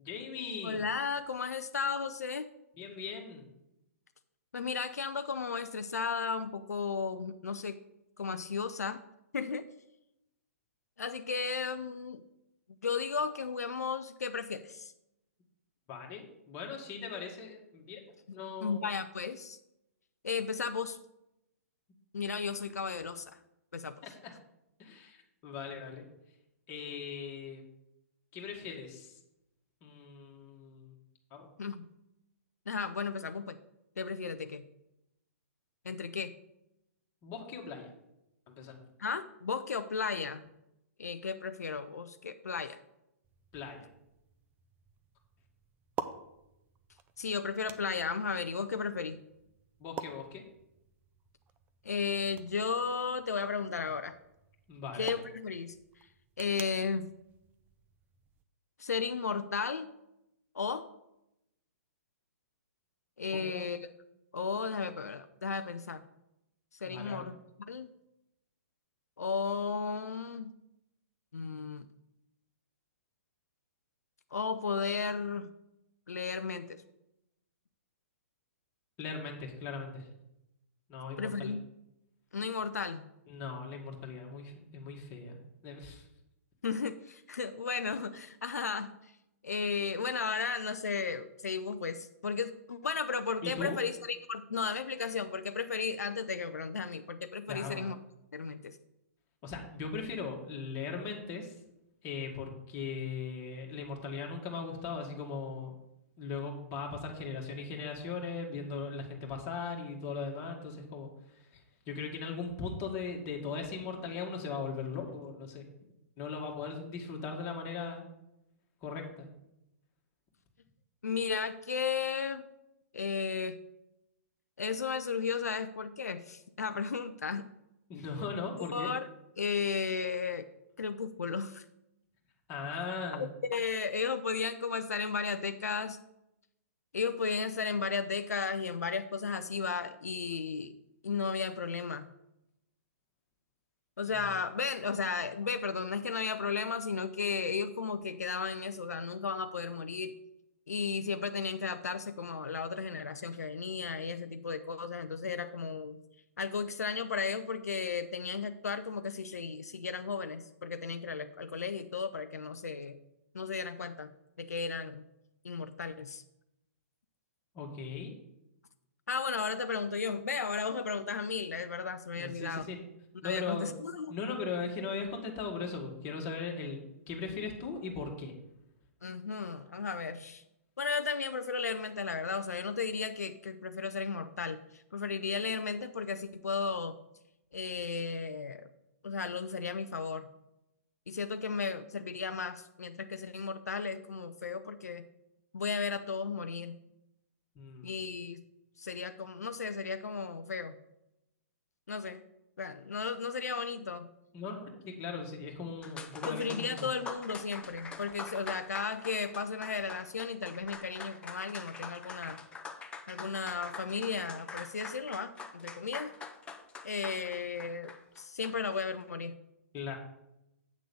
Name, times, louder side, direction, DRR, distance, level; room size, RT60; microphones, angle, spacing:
voice 1, 0.0-0.8 2.8-3.5 15.9-18.0 18.3-18.9 24.0-24.1 24.8-26.1 26.7-27.7 28.3-29.1 29.8-31.0 31.3-31.5 37.2-37.9 38.5-38.8 43.5-43.9 49.8-50.4 54.7-55.2 63.5-63.7 66.8-67.3 79.0-80.1 80.9-81.5 83.3-86.1 93.4-93.8 97.5-97.9 99.4-101.5 102.0-105.7 106.2-111.1 111.5-111.6 111.9-115.6 116.2-118.1 118.8-119.3 127.9-128.9 132.5-133.3 144.2-144.3 167.5-168.1 172.2-172.8 173.2-173.7 174.1-178.3 197.6-198.0 204.3-206.9 219.7-220.0, left 5 dB, 30° left, 1 dB, 1.7 m, -39 dB
voice 2, 0.6-2.5 4.5-7.8 8.2-9.0 9.3-9.7 11.0-12.2 12.8-14.9 18.6-19.6 20.2-21.0 22.1-23.4 23.7-24.1 31.6-31.9 32.7-33.6 34.0-34.6 35.8-36.3 39.0-40.4 41.0-42.8 47.2-49.2 51.8-54.2 54.9-55.7 56.4-57.1 58.8-59.9 60.5-60.9 63.2-63.8 64.3-66.0 66.8-67.9 69.2-70.5 71.3-71.9 74.3-75.5 76.1-76.8 81.2-81.6 82.3-83.0 86.6-88.9 89.4-98.0 98.3-98.8 121.0-122.5 122.9-123.6 124.6-127.5 128.7-129.1 129.4-130.5 130.8-131.6 133.5-136.0 136.9-140.7 141.0-142.1 144.0-150.2 150.7-156.0 156.4-163.0 163.3-164.1 164.4-165.0 165.4-166.2 169.1-172.6 173.2-174.2 179.0-180.4 180.8-187.0 187.5-188.7 189.0-190.3 191.1-195.1 195.5-196.8 197.8-198.4 198.8-200.7 201.9-202.3 202.6-204.1 206.2-212.4 213.1-216.1 216.8-219.3, left 5 dB, 90° left, 10 dB, 0.4 m, -34 dB
sound 1, 43.2-58.4, right 7 dB, 20° right, 0.5 m, -49 dB
sound 2, 205.8-218.8, left 5 dB, 15° left, 0.7 m, -45 dB
8.2 x 3.8 x 6.9 m, 0.86 s
hypercardioid pair, 130°, 8 cm